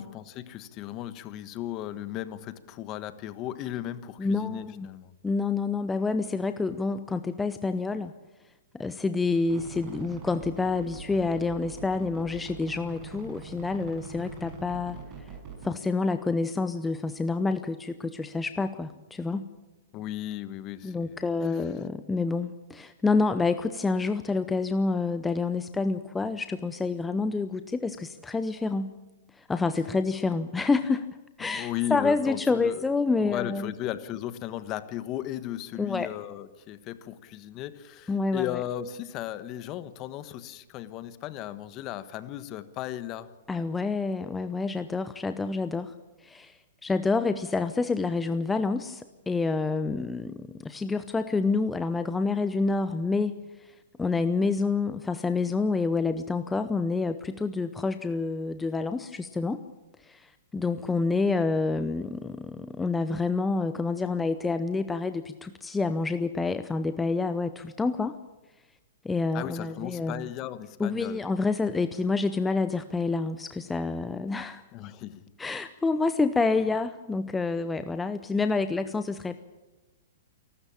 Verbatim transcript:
Je pensais que c'était vraiment le chorizo, heu, le même en fait pour à l'apéro et le même pour cuisiner Non, finalement. non, non, non, bah, ouais, mais c'est vrai que bon, quand tu es pas espagnol, heu, c'est des c'est d ou quand tu es pas habitué à aller en Espagne et manger chez des gens et tout, au final, heu, c'est vrai que tu as pas forcément la connaissance de enfin, c'est normal que tu que tu le saches pas, quoi, tu vois? Oui, oui, oui, Donc c'est heu, mais bon. Non, non, bah, écoute, si un jour tu as l'occasion, heu, d'aller en Espagne ou quoi, je te conseille vraiment de goûter parce que c'est très différent. Enfin, c'est très différent. oui, Ça heu, reste du entre le chorizo, mais ouais, le heu, chorizo, il y a le chorizo finalement de l'apéro et de celui, ouais, heu, qui est fait pour cuisiner ouais, et ouais, ouais. heu, aussi ça les gens ont tendance aussi quand ils vont en Espagne à manger la fameuse, paëlla. Ah ouais, ouais, ouais, j'adore, j'adore, j'adore. J'adore et puis ça alors ça, c'est de la région de Valence et hem, figure-toi que nous alors ma grand-mère est du Nord, mais on a une maison enfin sa maison et où elle habite encore, on est, heu, plutôt de proche de de Valence, justement. Donc on est, hem, on a vraiment, heu, comment dire? On a été amenés pareil depuis tout petit à manger des paë enfin des paellas, ouais, tout le temps, quoi et heu, Ah oui, on ça se avait, prononce heu paëlla en oui, espagnol. en vrai ça et puis moi j'ai du mal à dire paella, hein, parce que ça Oui. pour moi c'est paella donc heu, ouais, voilà et puis même avec l'accent ce serait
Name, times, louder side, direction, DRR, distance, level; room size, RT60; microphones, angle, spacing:
voice 1, 0.0-5.1 19.9-21.2 21.5-21.6 31.4-32.9 33.2-43.3 69.3-71.2 74.7-75.2, left 12 dB, 35° left, 13 dB, 1.3 m, -36 dB
voice 2, 4.2-4.9 5.2-8.1 8.7-15.0 15.6-19.5 20.8-28.9 29.4-31.1 31.4-33.7 35.8-36.1 38.1-38.6 43.5-45.9 46.2-53.7 54.0-59.6 60.0-68.1 69.0-70.3 70.8-74.6 75.4-79.4, left 3 dB, 10° left, 10 dB, 0.7 m, -28 dB
sound 1, 9.5-15.7, right 5 dB, 30° right, 6.1 m, -43 dB
28.0 x 13.0 x 8.7 m, 1.1 s
hypercardioid pair, 135°, 0 cm